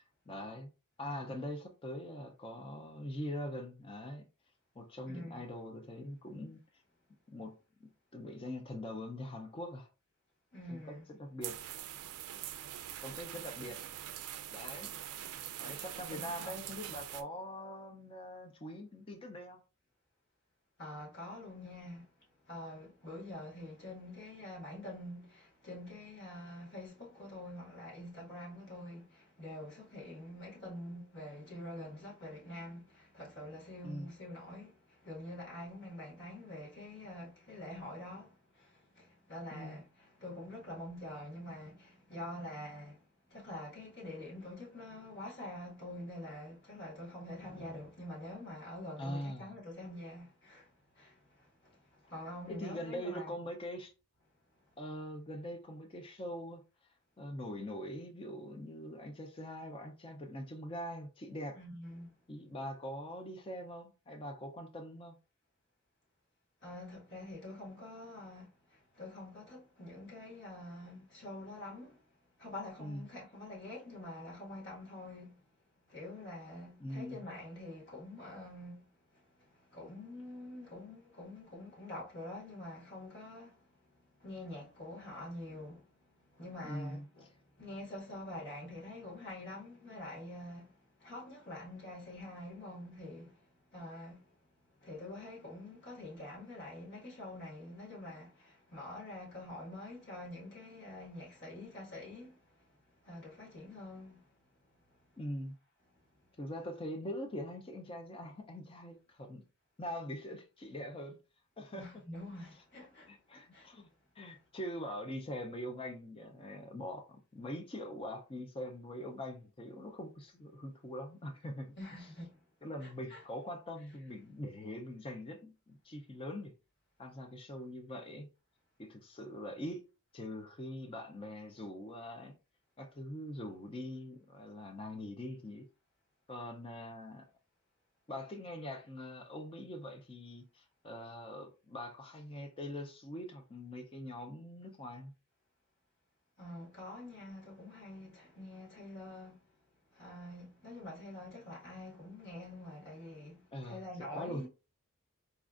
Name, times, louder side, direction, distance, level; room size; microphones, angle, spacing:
voice 1, 0.3-0.7 1.0-4.3 4.8-6.6 7.3-7.5 7.8-9.9 10.7-11.6 13.0-13.8 14.5-14.9 15.6-19.6 33.8-34.1 39.5-39.8 49.0-49.6 52.5-53.9 54.8-56.6 57.2-61.6 62.3-65.2 72.8-73.0 76.8-77.2 86.6-87.0 105.2-105.6 106.4-109.4 109.8-111.2 111.6-111.9 113.1-113.9 114.2-121.7 122.6-126.5 127.0-128.3 128.8-129.8 130.1-132.3 132.8-135.7 136.3-137.3 138.1-145.1 153.5-153.8 154.1-154.5, left 1 dB, 25° left, 0.4 m, -43 dB
voice 2, 5.1-5.4 10.5-11.1 16.1-16.5 20.8-22.1 22.5-53.3 61.5-62.1 66.6-72.1 72.4-75.4 75.9-83.8 84.2-94.3 94.8-102.7 103.0-104.3 111.7-113.1 113.5-113.7 114.2-114.4 121.8-122.4 122.8-123.2 146.4-149.4 149.9-154.5, left 1 dB, 50° left, 1.6 m, -46 dB
sound 1, 11.4-17.2, right 11 dB, 80° right, 0.3 m, -44 dB
4.2 x 2.3 x 2.4 m
head